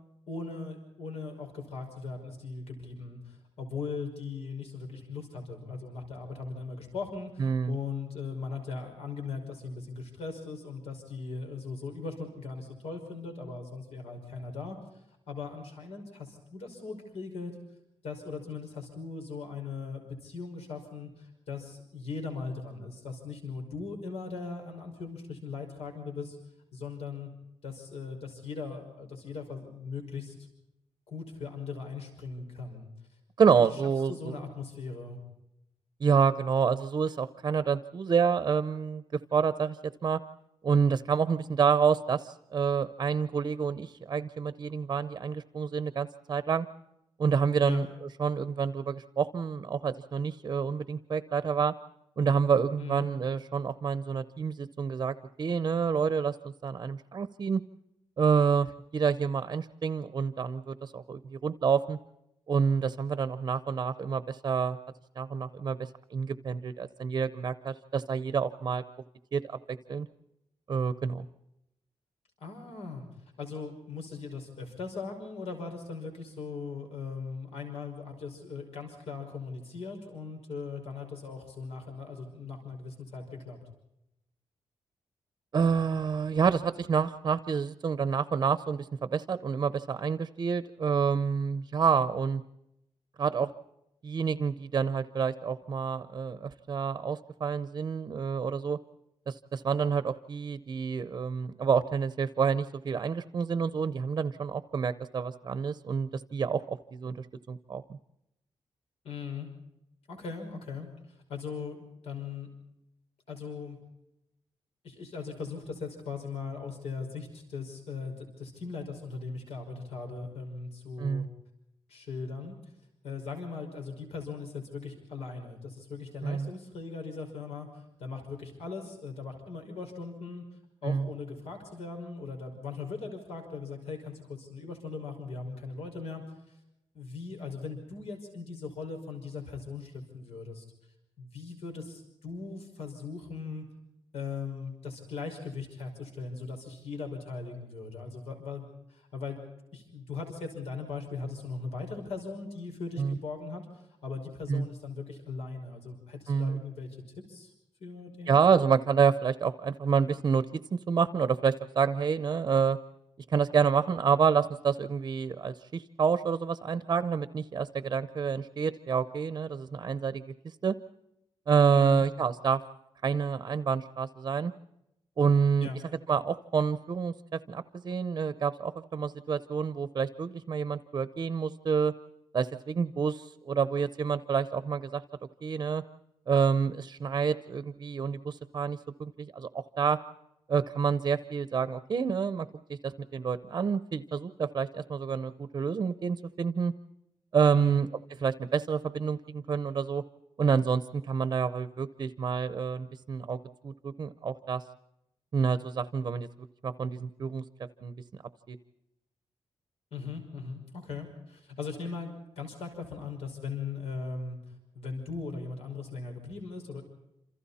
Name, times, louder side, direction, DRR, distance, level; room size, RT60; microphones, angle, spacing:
voice 1, 0.3-14.8 15.3-17.5 18.0-26.4 26.7-27.3 27.6-30.3 31.1-32.9 33.6-33.8 34.1-35.2 47.6-47.9 52.8-53.1 72.4-73.1 73.4-83.6 109.0-109.5 110.1-112.5 113.3-113.8 114.8-121.3 121.9-122.6 123.0-130.4 130.8-136.2 136.9-140.6 141.2-143.7 144.1-149.4 149.7-156.9 157.2-157.5 157.8-158.4 171.7-172.0 175.6-175.8 197.5-197.8 209.9-214.4 214.7-216.8, left 4 dB, 90° left, 3 dB, 5.5 m, -39 dB
voice 2, 7.4-7.8 33.4-34.3 36.0-39.0 39.3-39.8 40.0-40.2 40.6-46.7 47.2-51.7 52.2-57.6 58.2-62.0 62.5-64.8 65.2-68.8 69.3-70.1 70.7-71.3 85.5-92.4 93.2-93.5 94.0-98.8 99.3-108.0 121.0-121.3 126.2-126.5 130.8-131.1 153.0-153.2 154.5-154.6 156.3-156.6 158.3-160.4 160.7-162.8 163.3-170.3 170.6-170.8 171.5-172.6 173.0-174.5 175.2-175.7 176.1-181.9 182.3-185.0 185.4-185.8 186.3-190.0 190.5-196.7 197.3-197.9 198.2-200.0 200.4-204.6 205.3-206.3 206.6-207.4 207.8-207.9 208.5-208.6, right 6 dB, 40° right, 13 dB, 0.7 m, -28 dB
28.0 x 28.0 x 4.2 m, 0.85 s
wide cardioid pair, 180°, 10 cm